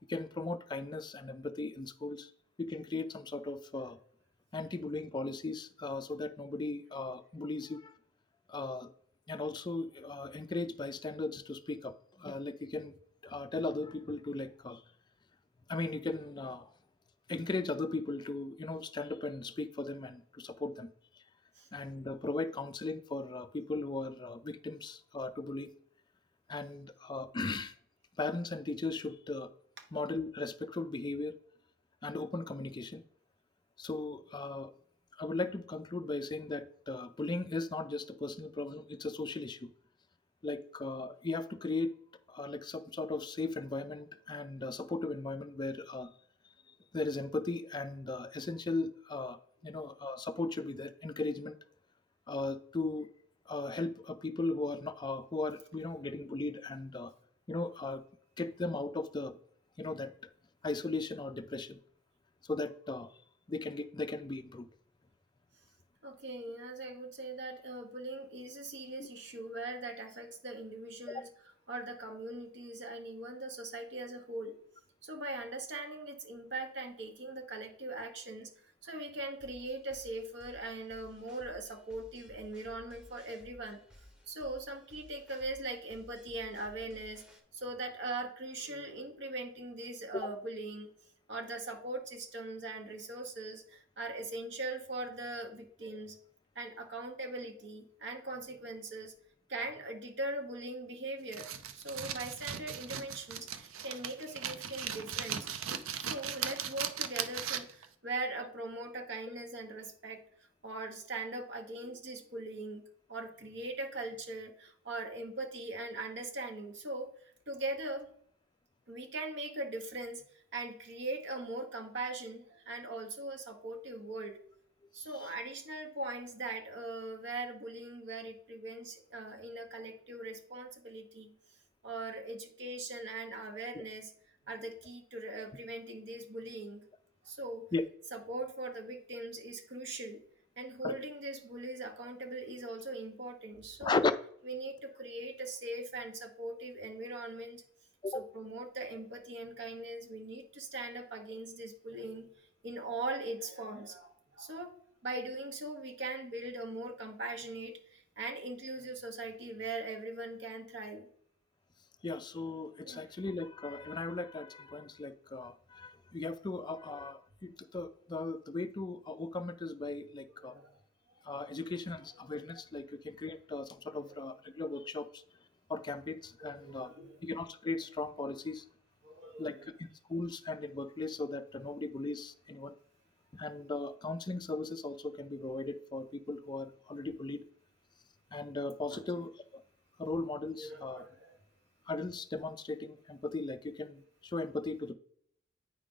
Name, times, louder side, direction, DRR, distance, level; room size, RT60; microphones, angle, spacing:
voice 1, 0.1-2.3 2.6-4.0 4.5-7.9 8.5-8.9 9.3-12.9 13.2-14.8 15.7-16.7 17.3-20.9 21.1-21.2 21.7-25.7 26.5-27.7 28.2-29.5 29.9-31.4 32.0-33.0 33.8-34.7 35.1-39.7 40.4-41.9 42.3-46.1 46.9-51.6 52.3-53.1 53.5-57.1 57.5-58.0 58.4-59.4 59.8-60.1 60.6-61.8 62.4-63.2 63.5-64.7 69.0-69.1 71.1-71.2 125.2-125.3 133.7-133.8 137.7-137.8 140.8-141.0 143.8-144.1 148.0-148.2 162.0-170.6 171.2-175.2 175.7-176.9 177.2-178.7 179.4-182.7 183.3-187.4 188.3-189.6 190.0-191.0 191.9-194.9, left 3 dB, 20° left, 12 dB, 0.3 m, -37 dB
voice 2, 66.0-71.3 71.7-74.6 75.0-78.5 78.8-83.8 84.3-87.2 87.5-90.9 91.3-96.2 96.5-99.1 99.5-101.5 101.7-105.5 106.0-118.1 118.9-124.4 124.9-131.3 131.8-134.1 134.5-136.8 137.2-137.7 138.1-140.2 140.6-144.0 144.5-147.6 148.1-152.3 152.6-154.7 155.0-161.1 162.8-163.0 170.4-170.8 171.7-171.8 173.9-174.1 176.4-177.2 179.0-179.7 188.9-189.0 190.6-191.4, right 2 dB, 60° right, 4 dB, 0.9 m, -41 dB
sound 1, 79.4-87.4, left 1 dB, 5° right, 0.9 m, -58 dB
sound 2, 101.3-107.8, right 8 dB, 90° right, 0.6 m, -38 dB
9.1 x 5.0 x 3.7 m, 0.64 s
head